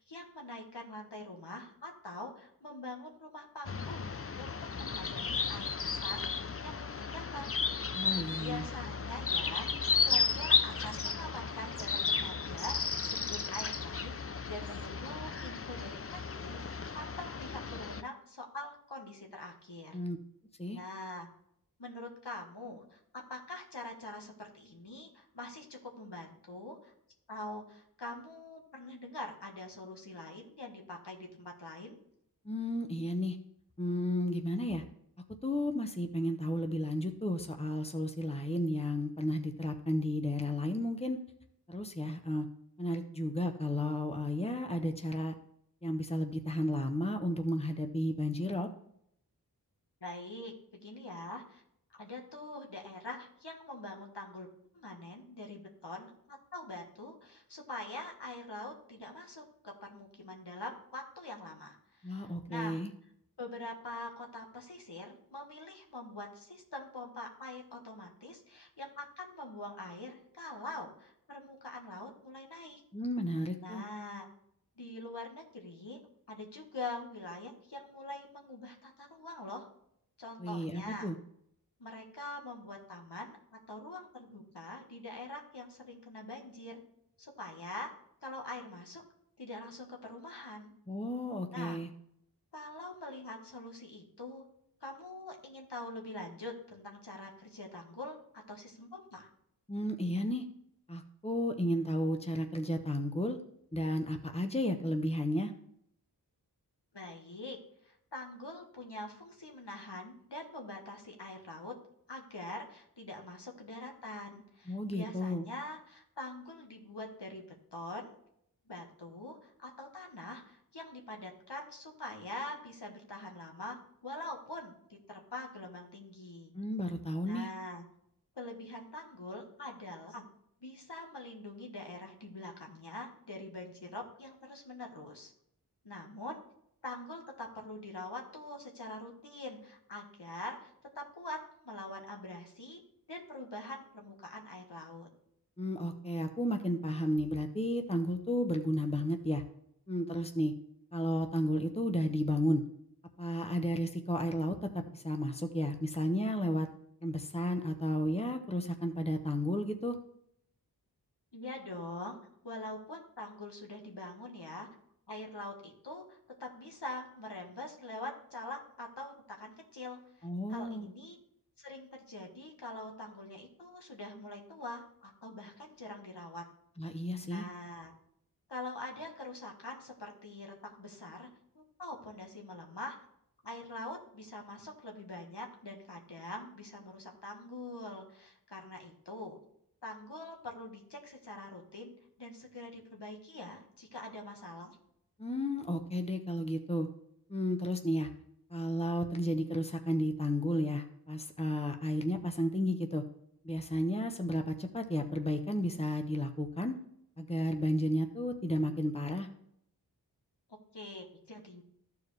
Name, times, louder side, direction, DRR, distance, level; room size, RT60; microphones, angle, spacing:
voice 1, 0.0-4.1 4.3-7.6 8.4-14.1 14.4-16.0 16.4-20.0 20.7-21.3 21.8-26.9 27.3-32.0 50.0-51.6 51.9-54.5 54.7-62.8 63.4-72.8 73.6-74.3 74.8-76.0 76.3-79.7 80.2-81.1 81.8-83.4 83.7-86.8 87.2-87.9 88.2-89.0 89.4-90.7 91.5-91.8 92.5-94.4 94.8-99.3 106.9-107.6 107.8-111.7 112.1-118.1 118.7-126.5 127.2-127.8 128.4-130.3 130.6-135.3 135.8-136.4 136.8-140.7 140.9-141.4 141.6-142.8 143.1-145.1 161.3-162.2 162.4-164.7 165.1-171.2 171.6-176.4 177.2-177.9 178.5-181.3 181.5-183.0 183.4-189.4 189.8-191.9 192.2-194.8 210.7-211.6, left 2 dB, 85° left, 1 dB, 1.6 m, -44 dB
sound 1, 3.6-18.0, left 5 dB, 35° left, 0.4 m, -34 dB
voice 2, 7.9-8.6 19.9-20.2 20.6-20.8 32.4-33.4 33.8-34.8 35.4-41.2 41.7-42.5 42.8-45.3 45.8-48.7 62.0-62.9 72.9-73.8 80.4-81.2 90.9-91.9 99.7-100.4 100.9-103.4 103.7-105.5 114.7-115.4 126.5-127.5 145.6-149.4 149.9-150.5 150.9-152.6 153.2-156.7 157.0-160.0 170.2-170.9 176.8-177.5 195.2-196.9 197.3-198.1 198.5-203.0 203.4-206.8 207.2-209.3, left 1 dB, 15° left, 6 dB, 0.9 m, -33 dB
14.0 x 4.8 x 3.3 m, 0.71 s
wide cardioid pair, 45°, 40 cm